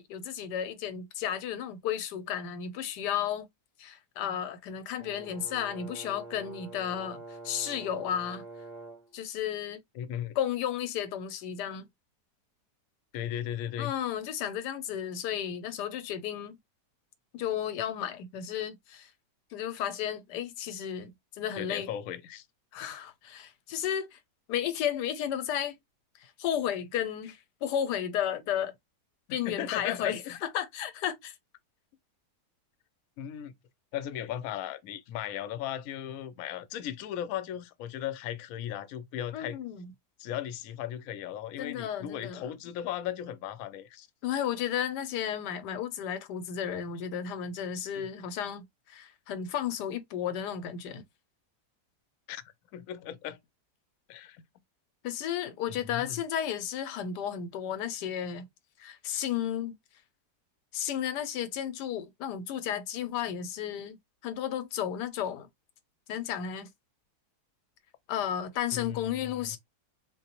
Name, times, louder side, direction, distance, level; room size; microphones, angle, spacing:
voice 1, 0.0-3.5 3.8-8.4 9.1-9.8 10.3-11.9 13.8-16.6 17.3-19.1 19.5-21.9 22.7-24.2 24.5-25.7 26.2-28.7 29.3-31.3 39.3-39.9 41.6-42.5 44.2-51.0 55.0-58.5 58.8-59.8 60.7-64.0 64.2-65.5 66.1-66.7 68.1-69.6, left 9 dB, 90° left, 1.2 m, -33 dB
Brass instrument, 5.0-9.1, right 3 dB, 50° right, 0.4 m, -46 dB
voice 2, 9.9-10.3 13.1-13.9 21.6-22.4 29.3-30.4 33.2-33.5 33.9-39.6 40.2-44.1 48.0-48.1 52.3-52.4 52.7-53.4 54.1-54.4 55.9-56.2 68.7-69.6, left 11 dB, 70° left, 0.9 m, -37 dB
3.9 x 2.1 x 2.9 m
omnidirectional pair, 1.7 m